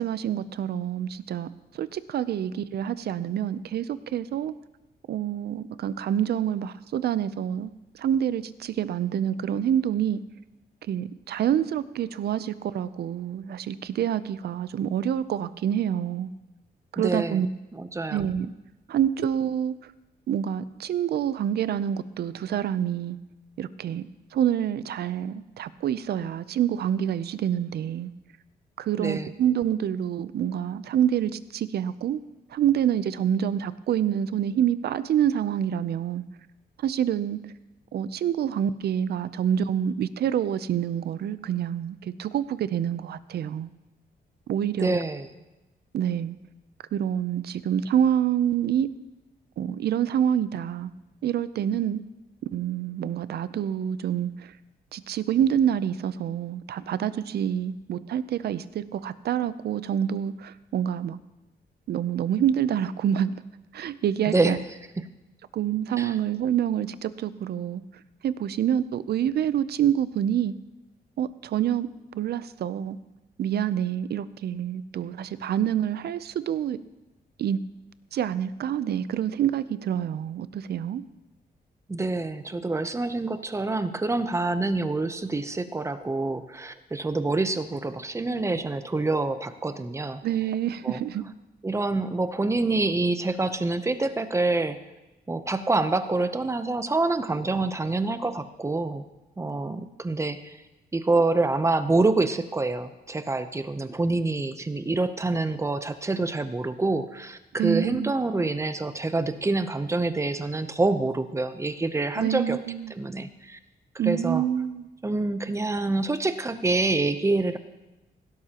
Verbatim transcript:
말씀하신 것처럼 진짜 솔직하게 얘기를 하지 않으면 계속해서 어 약간 감정을 막 쏟아내서 상대를 지치게 만드는 그런 행동이 이렇게 자연스럽게 좋아질 거라고 사실 기대하기가 좀 어려울 것 같긴 해요. 그러다 보니 네. 맞아요. 네. 한쪽 뭔가 친구 관계라는 것도 두 사람이 이렇게 손을 잘 잡고 있어야 친구 관계가 유지되는데 그런 네. 행동들로 뭔가 상대를 지치게 하고 상대는 이제 점점 잡고 있는 손에 힘이 빠지는 상황이라면 사실은 어 친구 관계가 점점 위태로워지는 거를 그냥 이렇게 두고 보게 되는 것 같아요. 오히려 네. 네. 그런 지금 상황이 어 '이런 상황이다.' 이럴 때는 음 뭔가 나도 좀 지치고 힘든 날이 있어서 '다 받아주지 못할 때가 있을 것 같다.'라고 정도 뭔가 막 너무, "너무 힘들다."라고만 얘기할 게 아니라 네. 쪼끔 상황을 설명을 직접적으로 해 보시면 또 의외로 친구분이 "어 전혀 몰랐어. 미안해." 이렇게 또 사실 반응을 할 수도 있지 않을까? 네 그런 생각이 들어요. 어떠세요? 네. 저도 말씀하신 것처럼 그런 반응이 올 수도 있을 거라고 네 저도 머릿속으로 막 시뮬레이션을 돌려 봤거든요. 네. 뭐 이런 뭐 본인이 이 제가 주는 피드백을 뭐 받고 안 받고를 떠나서 서운한 감정은 당연할 것 같고 어 근데 이거를 아마 모르고 있을 거예요. 제가 알기로는 본인이 지금 이렇다는 거 자체도 잘 모르고 그 네. 행동으로 인해서 제가 느끼는 감정에 대해서는 더 모르고요, 얘기를 한 적이 없기 네. 때문에. 그래서 음. 좀 그냥 솔직하게 얘기를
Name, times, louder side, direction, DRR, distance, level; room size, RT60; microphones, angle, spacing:
voice 1, 0.0-1.5 1.7-4.5 5.1-10.2 10.8-16.3 16.9-17.5 18.1-18.5 18.9-19.9 20.3-23.2 23.6-28.1 28.8-32.2 32.5-36.2 36.8-37.4 37.9-43.7 44.5-45.0 45.9-46.4 46.9-48.9 49.6-50.9 51.2-52.0 52.5-54.5 54.9-61.2 61.9-63.3 63.7-64.6 65.5-67.8 68.2-70.5 71.2-71.9 72.1-73.0 73.4-76.8 77.4-77.6 78.1-81.0 90.2-91.2 107.6-108.1 112.2-112.9 114.0-114.9, right 9 dB, 70° right, 15 dB, 0.5 m, -27 dB
voice 2, 17.0-18.3 29.0-29.3 44.8-45.3 64.3-64.6 66.0-66.1 81.9-90.2 90.8-91.0 91.6-94.8 95.3-99.0 99.4-100.6 100.9-112.6 113.0-113.6 114.0-114.4 115.0-117.6, right 2 dB, 15° right, 11 dB, 0.7 m, -26 dB
16.5 x 12.5 x 2.9 m, 1.0 s
cardioid pair, 110°, 17 cm